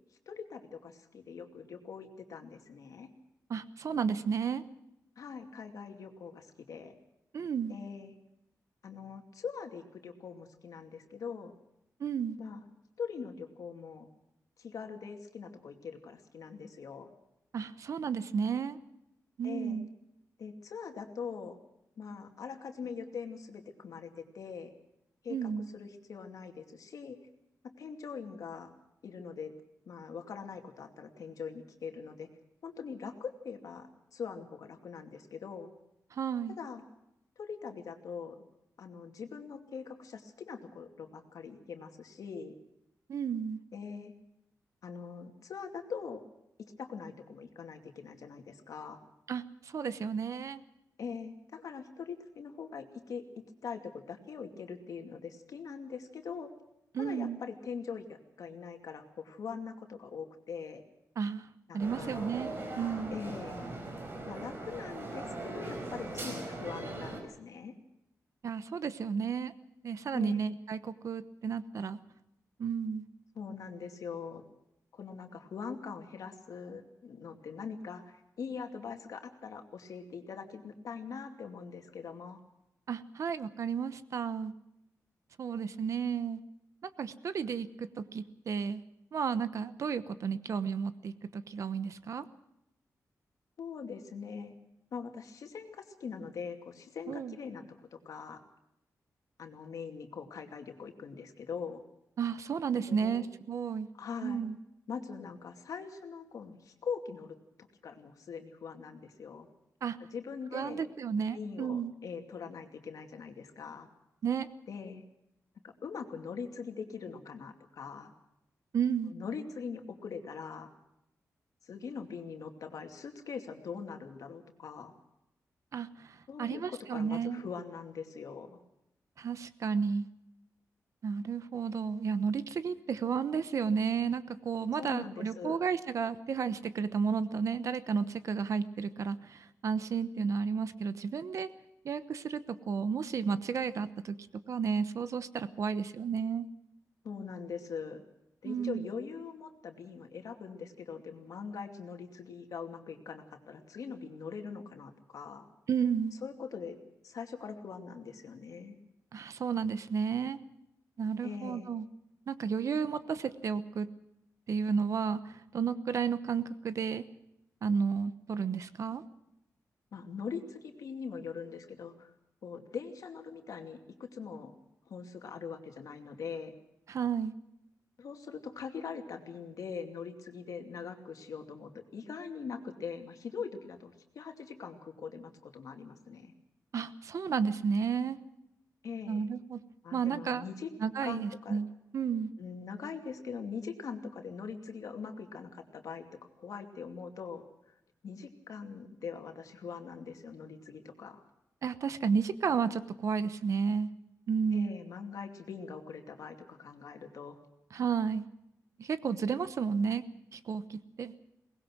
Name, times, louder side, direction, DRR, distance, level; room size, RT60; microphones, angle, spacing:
voice 1, 0.3-3.1 5.2-6.9 7.7-8.2 8.8-11.5 12.4-12.6 13.0-14.1 14.6-17.1 19.4-19.8 20.4-21.6 22.0-24.7 25.2-27.2 27.6-28.7 29.0-29.5 29.9-32.3 32.6-35.7 36.6-36.8 37.4-38.4 38.8-42.5 43.7-44.1 44.8-46.2 46.8-49.0 51.0-53.2 53.6-56.5 57.0-60.8 61.7-62.3 63.1-63.6 64.3-67.8 70.1-70.4 73.3-74.4 74.9-82.4 93.6-94.5 94.9-98.4 99.4-101.8 102.9-103.3 103.9-104.4 104.9-107.4 107.8-109.5 110.1-110.9 111.3-113.9 114.7-115.0 115.8-118.1 119.1-120.7 121.6-124.9 126.3-128.6 134.8-135.6 147.0-148.0 148.4-155.5 156.2-156.8 157.0-158.7 161.2-161.7 169.9-172.1 172.4-174.5 174.9-176.5 178.0-186.3 188.8-189.3 189.8-190.7 191.0-191.6 192.4-196.0 196.4-197.7 198.0-201.2 204.5-207.4, left 6 dB, 70° left, 5 dB, 2.6 m, -42 dB
voice 2, 3.5-4.6 7.3-7.7 12.0-12.4 17.5-18.8 19.4-19.9 25.3-25.6 36.2-36.6 43.1-43.6 49.3-49.4 49.7-50.6 56.9-57.4 61.2-61.4 61.7-63.1 68.4-69.5 69.8-72.0 72.6-73.1 82.9-84.5 85.4-86.4 87.0-88.8 89.1-92.2 97.1-97.4 102.2-103.9 104.2-104.5 109.8-110.0 110.5-111.9 114.2-114.5 118.7-119.1 125.7-125.9 126.4-127.4 129.2-130.1 131.0-141.5 141.8-144.1 144.5-146.5 148.4-148.9 155.7-156.2 159.1-160.4 161.0-161.9 162.3-163.9 164.5-167.0 167.6-169.0 176.9-177.3 186.7-188.2 189.1-189.6 189.9-190.4 190.8-191.7 191.9-192.3 201.6-203.9 204.3-204.7 207.7-208.3 208.8-210.0 210.3-211.1, right 6 dB, 55° right, 13 dB, 1.0 m, -32 dB
sound 1, 61.8-67.2, right 2 dB, 35° right, 4.8 m, -40 dB
22.5 x 20.0 x 6.2 m, 0.83 s
wide cardioid pair, 180°, 6 cm